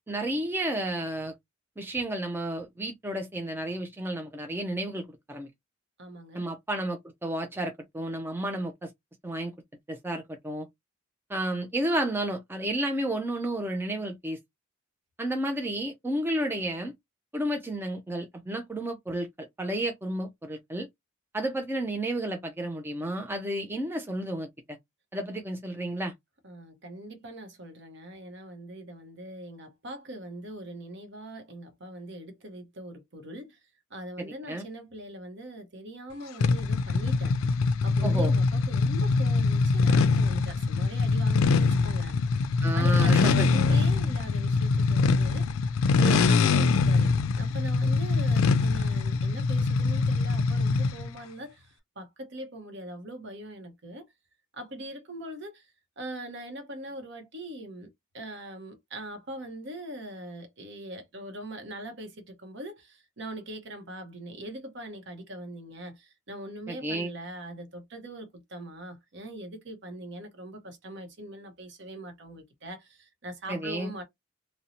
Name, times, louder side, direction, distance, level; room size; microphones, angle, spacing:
voice 1, 0.0-1.3 1.8-5.5 6.3-8.9 9.2-9.5 9.9-10.7 11.3-14.4 15.2-16.9 17.3-20.9 21.3-24.5 25.1-26.1 34.2-34.6 38.0-38.3 42.6-43.5 46.0-46.3 66.7-67.1 73.5-73.9, right 1 dB, 10° right, 0.3 m, -31 dB
voice 2, 6.0-6.4 26.4-33.6 33.9-37.3 37.8-42.5 42.7-45.5 46.0-47.1 47.4-54.0 54.5-57.9 58.1-74.0, right 1 dB, 55° right, 0.8 m, -41 dB
sound 1, 36.4-51.1, left 4 dB, 75° left, 0.3 m, -23 dB
2.6 x 2.0 x 2.8 m
head